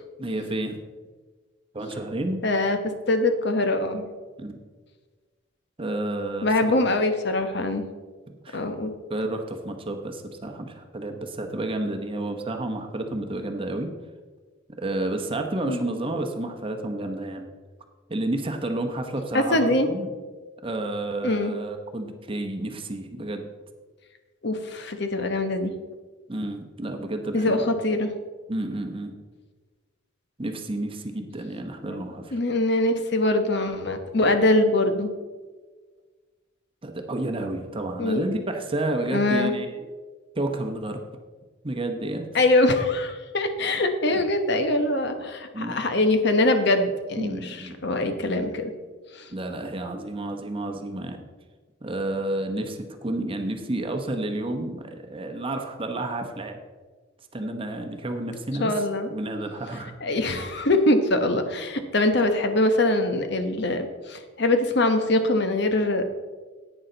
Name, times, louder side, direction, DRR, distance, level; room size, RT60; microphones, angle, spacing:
voice 1, 0.2-0.8 1.7-2.4 4.4-4.6 5.8-6.7 8.4-8.6 9.1-13.9 14.7-17.5 18.1-20.1 20.6-23.4 26.3-27.7 28.5-29.1 30.4-32.4 34.2-34.3 36.8-39.8 40.3-41.0 41.6-42.3 44.1-44.2 45.5-45.8 47.2-47.8 49.3-51.3 51.8-56.6 57.3-58.8 59.1-59.9, right 1 dB, 25° right, 5 dB, 0.9 m, -30 dB
voice 2, 2.4-2.8 3.1-4.0 6.4-7.8 8.5-8.9 15.7-15.8 19.3-19.9 21.2-21.5 24.4-25.7 27.3-28.1 31.9-32.0 32.3-35.1 38.0-38.2 39.1-39.5 42.3-47.5 47.8-48.7 49.1-49.3 58.6-59.1 60.0-66.0, left 2 dB, 55° left, 7 dB, 1.0 m, -23 dB
11.0 x 9.0 x 3.9 m, 1.4 s
head